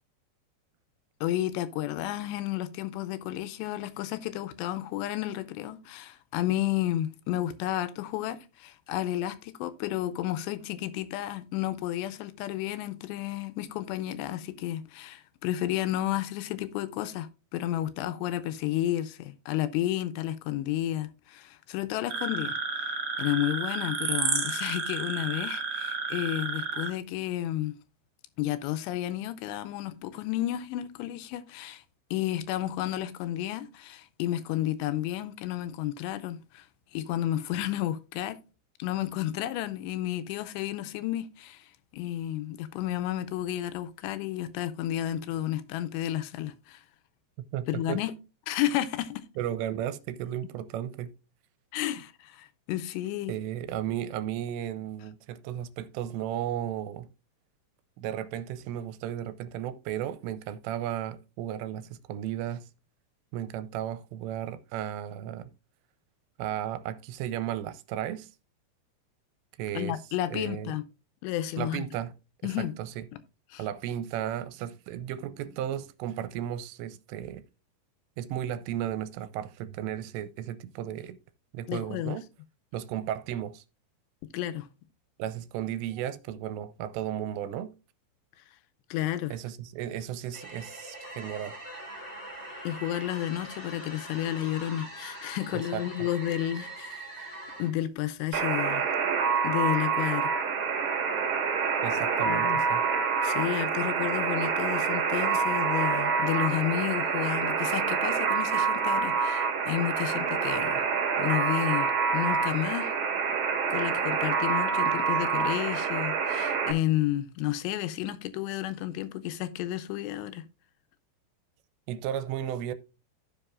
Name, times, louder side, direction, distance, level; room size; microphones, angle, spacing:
voice 1, 1.2-22.9 23.2-27.7 28.4-31.8 32.1-36.7 36.9-38.4 38.8-41.7 41.9-46.8 47.7-48.1 48.5-49.2 51.7-53.3 69.7-70.8 71.2-71.9 72.4-72.7 73.5-73.6 81.7-82.2 84.3-84.7 88.9-89.3 92.6-97.3 97.6-98.8 99.4-100.3 102.3-102.6 103.2-110.8 111.2-113.0 113.7-120.5, left 13 dB, 80° left, 2.8 m, -31 dB
sound 1, 22.1-26.9, right 5 dB, 40° right, 2.3 m, -31 dB
voice 2, 47.5-48.0 49.4-51.1 53.3-57.1 58.0-62.7 63.3-65.5 66.4-68.3 69.6-70.0 70.3-70.7 71.6-72.1 72.4-72.9 73.6-77.5 78.2-81.2 81.5-82.2 82.7-83.6 85.2-87.7 89.3-91.6 95.5-96.1 101.8-102.8 121.9-122.7, right 11 dB, 85° right, 2.7 m, -34 dB
sound 2, 90.3-97.7, right 1 dB, 25° left, 1.3 m, -43 dB
Alarm, 98.3-116.7, right 5 dB, 65° right, 2.0 m, -27 dB
15.5 x 5.4 x 2.4 m
omnidirectional pair, 5.2 m